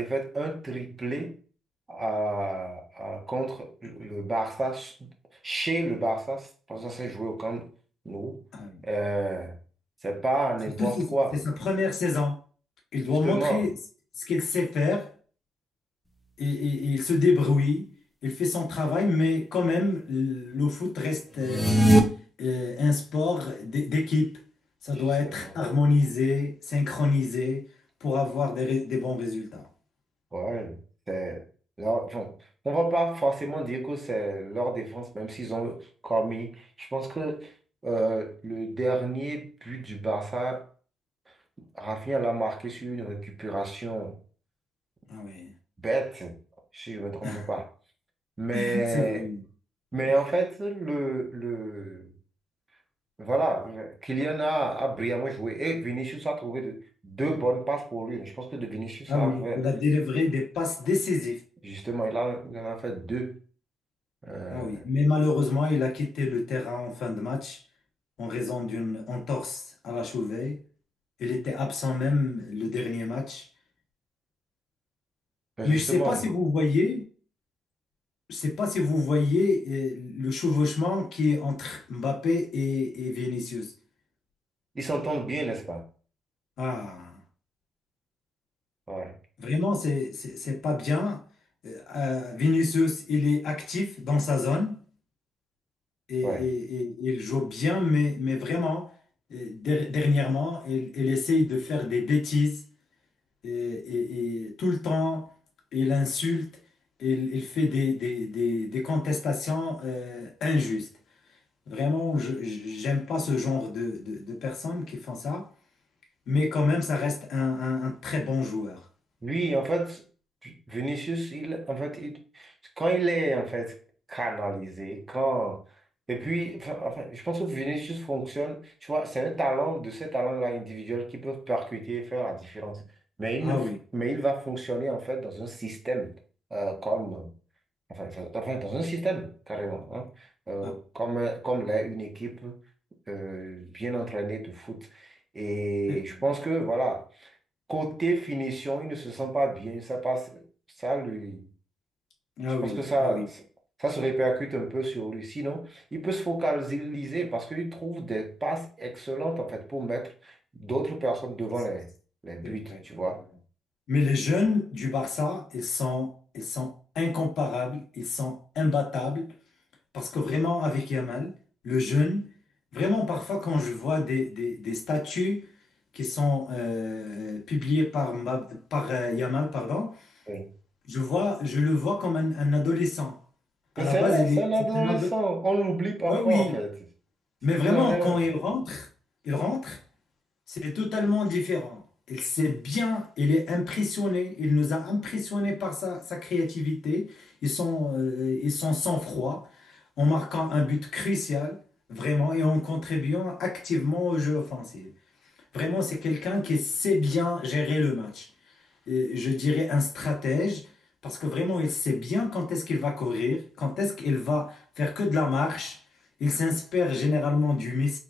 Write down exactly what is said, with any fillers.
fait un triplé euh, euh, contre le Barça, chez le Barça, parce que ça s'est joué au Camp Nou. Euh, c'est pas n'importe quoi. C'est sa première saison. Il doit Justement. montrer ce qu'il sait faire et, et- et il se débrouille, il fait son travail, mais quand même, le foot reste euh, euh, un sport d'é- d'équipe. Ça doit être Justement. harmonisé, synchronisé pour avoir des, ré- des bons résultats. Ouais, c'est leur- bon, on va pas forcément dire que c'est leur défense, même s'ils ont commis. Je pense que euh, le dernier but du Barça, Rafinha l'a marqué sur une récupération Ah oui, bête, si je ne me trompe pas. c'est vrai. Mais, mais en fait, le, le, voilà, Kylian a, a brillamment joué et Vinicius a trouvé de- deux bonnes passes pour lui. Je pense que de Vinicius Ah a oui, il fait, a délivré des passes décisives. justement, il a, il en a fait deux. Ah oui, Euh, mais malheureusement, il a quitté le terrain en fin de match en raison d'une entorse à la cheville. Il était absent même le dernier match. ben Mais je sais pas si justement, vous voyez, je sais pas si vous voyez euh, le chevauchement qui est entre Mbappé et, et Vinicius. ils s'entendent bien, n'est-ce pas? Ah, Ouais. vraiment, c'est c'est c'est pas bien. Euh, euh, Vinicius, il est actif dans sa zone. et, Ouais. et- et il joue bien, mais, mais vraiment, euh, der- dernièrement, il, il essaye de faire des bêtises et, et- et tout le temps, il insulte, il, il fait des, des- des- des contestations euh, injustes. Vraiment, je je- j'aime pas ce genre de, de- de personnes qui font ça, mais quand même, ça reste un, un- un très bon joueur. Lui, en fait, Vinicius, il, en fait, il- quand il est en fait canalisé, quand et puis, enfin, enfin, je pense que Vinicius fonctionne, tu vois, c'est un talent de ces talents-là individuels qui peuvent percuter et faire la différence. Mais il ne, Ah f- oui, mais il va fonctionner en fait dans un système euh, comme, enfin, enfin, enfin, dans un système carrément, hein, euh, ah, comme, comme l'est une équipe euh, bien entraînée de foot. Et je pense que voilà. Côté finition, il ne se sent pas bien. Ça passe, ça lui, je ah pense que oui, ah ça, oui. ça se répercute un peu sur lui. Sinon, il peut se focaliser parce qu'il trouve des passes excellentes en fait pour mettre d'autres personnes devant les, les C'est buts, vrai, tu c'est vrai. vois. Mais les jeunes du Barça, ils sont, ils sont incomparables, ils sont imbattables, parce que vraiment, avec Yamal, le jeune, vraiment, parfois, quand je vois des, des, des statuts qui sont euh, publiés par, Mba- par euh, Yamal, pardon, Oui. je vois, je le vois comme un, un adolescent. À Mais la c'est base, un, il c'est un est, c'est un ado- adolescent, on l'oublie Oui, parfois en oui, fait. mais C'est vraiment, quand un, il rentre, il rentre, c'est totalement différent. Il sait bien, il est impressionné, il nous a impressionnés par sa, sa créativité et son, euh, et son sang-froid en marquant un but crucial, vraiment, et en contribuant activement au jeu offensif. Vraiment, c'est quelqu'un qui sait bien gérer le match. Et je dirais un stratège, parce que vraiment, il sait bien quand est-ce qu'il va courir, quand est-ce qu'il va faire que de la marche. Il s'inspire généralement du Messi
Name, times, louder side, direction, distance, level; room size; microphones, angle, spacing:
voice 1, 0.0-1.3 1.9-5.1 5.4-7.7 8.0-8.4 8.8-9.6 10.0-11.3 13.2-13.7 24.9-25.5 30.3-30.7 31.1-31.4 31.8-32.3 32.6-37.5 37.8-40.6 41.6-44.1 45.8-46.3 46.7-47.7 48.4-49.2 49.9-52.1 53.2-59.6 61.6-63.4 64.2-64.7 75.6-76.2 84.7-85.8 88.9-89.1 96.2-96.4 119.2-120.0 120.4-123.8 124.1-125.6 126.1-132.8 133.2-136.1 136.5-137.3 137.9-142.5 143.1-147.3 147.7-150.4 150.8-151.4 152.6-153.4 153.8-161.9 162.2-163.2 180.3-180.4 183.8-186.7 187.6-188.2, right 2 dB, 25° right, 1.5 m, -30 dB
voice 2, 11.3-12.3 12.9-13.8 14.2-15.1 16.4-17.9 18.2-21.9 22.4-24.3 24.8-27.6 28.0-29.6 45.1-45.5 47.2-47.5 48.5-49.4 59.1-61.4 64.5-67.6 68.2-70.6 71.2-73.5 75.6-77.0 78.3-83.7 86.6-87.2 89.4-91.2 91.6-94.8 96.1-98.9 99.3-102.6 103.4-105.3 105.7-106.5 107.0-110.9 111.7-115.5 116.3-118.8 133.4-133.8 140.6-140.7 145.9-146.0 152.4-153.3 162.4-162.8 163.9-169.3 169.9-171.3 171.6-172.3 172.7-175.5 175.9-180.1 180.9-183.2 183.7-184.4 184.7-185.1 186.1-186.6 187.4-188.9 189.2-189.8 190.5-201.6 201.9-204.9 205.5-208.3 208.9-210.7 211.0-215.8 216.2-218.0, left 3 dB, 70° left, 1.5 m, -27 dB
sound 1, 21.4-22.0, right 1 dB, ahead, 1.0 m, -18 dB
4.6 x 3.8 x 2.6 m
cardioid pair, 90°, 0 cm